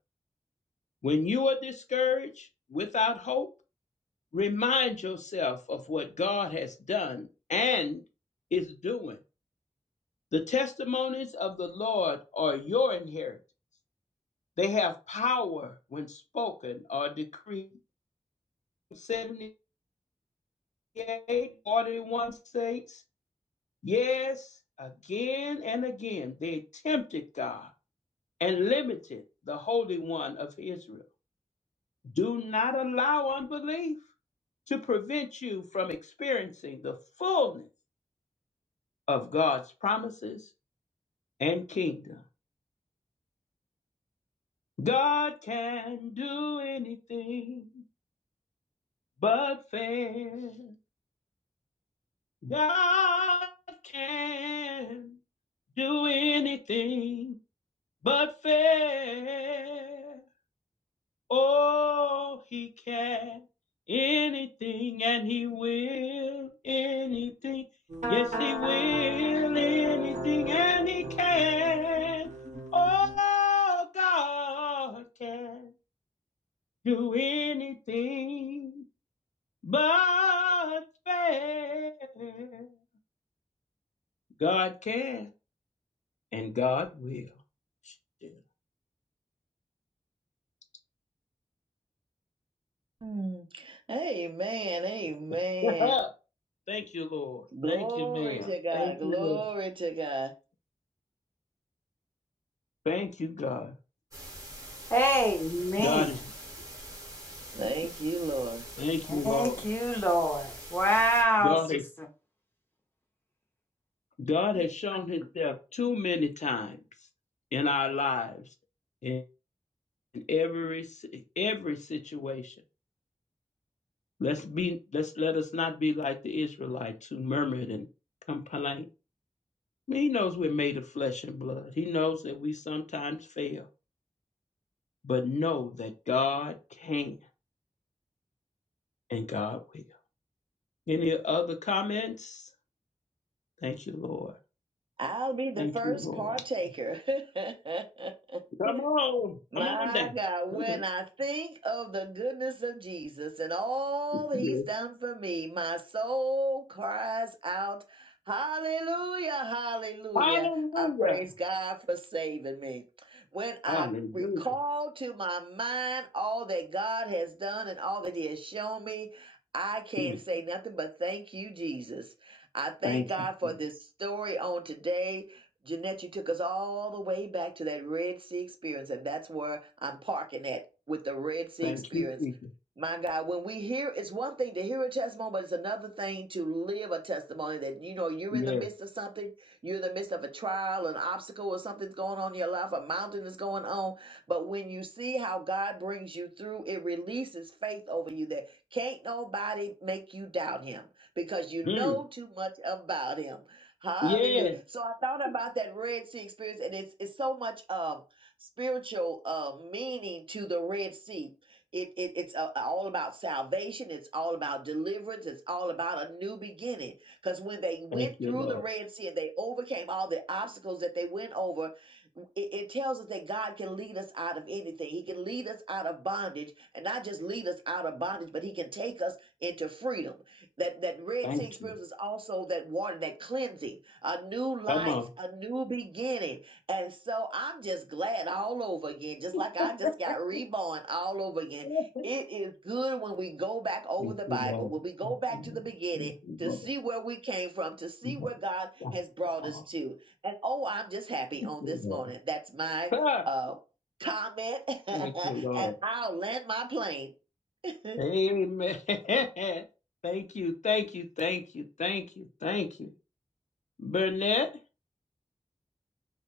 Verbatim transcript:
When you are discouraged, without hope, remind yourself of what God has done and is doing. The testimonies of the Lord are your inheritance. They have power when spoken or decreed. seventy-eight, forty-one states, yes, again and again they tempted God and limited the Holy One of Israel. Do not allow unbelief to prevent you from experiencing the fullness of God's promises and kingdom. God can do anything but fail. God can do anything but fail. Oh, he can anything, and he will anything. Yes, he will anything, and he can. Oh, God can do anything but fail. God can, and God will. Still. Hmm. Amen. Amen. Thank you, Lord. Thank Glory you, man. to God. Thank you, Lord. Glory to God. Thank you, God. Amen. God is- Thank you, Lord. Thank you, Lord. Thank you, Lord. Wow, God is- sister. God has shown himself too many times in our lives, in every every situation. Let's be let's let us not be like the Israelites who murmured and complained. He knows we're made of flesh and blood. He knows that we sometimes fail, but know that God can and God will. Any other comments? Thank you, Lord. I'll be the Thank you, first Lord. partaker. Come on. Come on My down. God, when I think of the goodness of Jesus and all that he's done for me, my soul cries out, hallelujah, hallelujah. I Hallelujah. praise God for saving me. When I Hallelujah. recall to my mind all that God has done and all that he has shown me, I can't say nothing but thank you, Jesus. I thank Thank God for you. this story on today. Jeanette, you took us all the way back to that Red Sea experience, and that's where I'm parking at with the Red Sea Thank you, experience. Jesus. My God, when we hear, it's one thing to hear a testimony, but it's another thing to live a testimony that, you know, you're in the Yes. midst of something, you're in the midst of a trial, an obstacle, or something's going on in your life, a mountain is going on. But when you see how God brings you through, it releases faith over you that can't nobody make you doubt him because you Mm. know too much about him. Hallelujah. Yes. So I thought about that Red Sea experience, and it's it's so much um spiritual uh meaning to the Red Sea. It, it it's uh, all about salvation. It's all about deliverance. It's all about a new beginning. Because when they Thank went you, through the Lord. Red Sea and they overcame all the obstacles that they went over, it, it tells us that God can lead us out of anything. He can lead us out of bondage, and not just lead us out of bondage, but he can take us into freedom. That that Red Sea Thank you. experience is also that water, that cleansing, a new Come life, on. a new beginning. And so I'm just glad all over again, just like I just got reborn all over again. It is good when we go back over Thank the you, Bible, Lord. when we go back to the beginning Thank you, to Lord. see where we came from, to see where God has brought us to. And oh, I'm just happy on this morning. That's my Ah, uh, comment. Thank you, And Lord. I'll land my plane. Amen. Thank you. Thank you. Thank you. Thank you. Thank you. Burnett.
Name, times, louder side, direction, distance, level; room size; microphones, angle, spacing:
voice 1, 1.0-3.5 4.3-8.0 8.5-9.2 10.3-13.4 14.6-17.7 18.9-19.5 21.0-23.0 23.8-24.5 24.8-27.7 28.4-31.0 32.2-34.0 34.7-37.7 39.1-40.4 41.4-42.2 44.8-47.8 49.2-50.8 52.4-55.2 55.8-57.4 58.0-60.2 61.3-63.4 63.9-67.6 68.1-72.3 72.7-75.7 76.8-78.8 79.6-82.7 84.4-85.3 86.3-87.3 87.9-88.0 88.2-88.4 95.6-96.1 96.7-99.4 102.9-103.7 105.8-106.2 108.8-109.7 111.4-111.8 114.2-116.8 117.5-118.4 119.0-119.2 120.1-122.5 124.2-127.9 128.3-128.9 129.9-133.7 135.0-137.2 139.1-139.8 140.9-142.5 143.6-144.4 145.6-146.3 148.6-150.1 150.5-150.8 154.1-154.6 160.1-161.2 163.7-164.4 170.0-170.2 172.8-173.0 181.6-182.3 188.3-188.6 201.6-202.0 204.0-204.5 217.9-218.6 231.2-231.7 234.7-235.1 239.3-239.7 240.3-240.4 241.6-242.1 244.0-244.7 245.3-245.6 246.0-246.6 248.0-248.3 248.8-248.9 249.4-249.6 251.6-252.0 252.9-253.3 254.9-255.7 258.0-259.6 260.0-262.9 263.8-264.6, left 4 dB, 75° left, 0.4 m, -30 dB
sound 1, 67.9-73.2, right 1 dB, 80° right, 0.8 m, -35 dB
voice 2, 93.0-95.9 97.5-100.3 107.5-108.7 145.0-148.9 149.5-160.5 160.8-182.2 182.8-246.1 246.4-250.0 250.2-252.9 253.3-253.5 254.0-257.1 257.6-258.0, right 2 dB, 45° right, 0.5 m, -34 dB
sound 2, 104.1-111.2, right 1 dB, 25° right, 0.8 m, -44 dB
voice 3, 104.9-106.1 109.1-111.8 114.6-114.7, equal, 15° left, 0.5 m, -26 dB
2.2 x 2.2 x 2.8 m
wide cardioid pair, 45°, 12 cm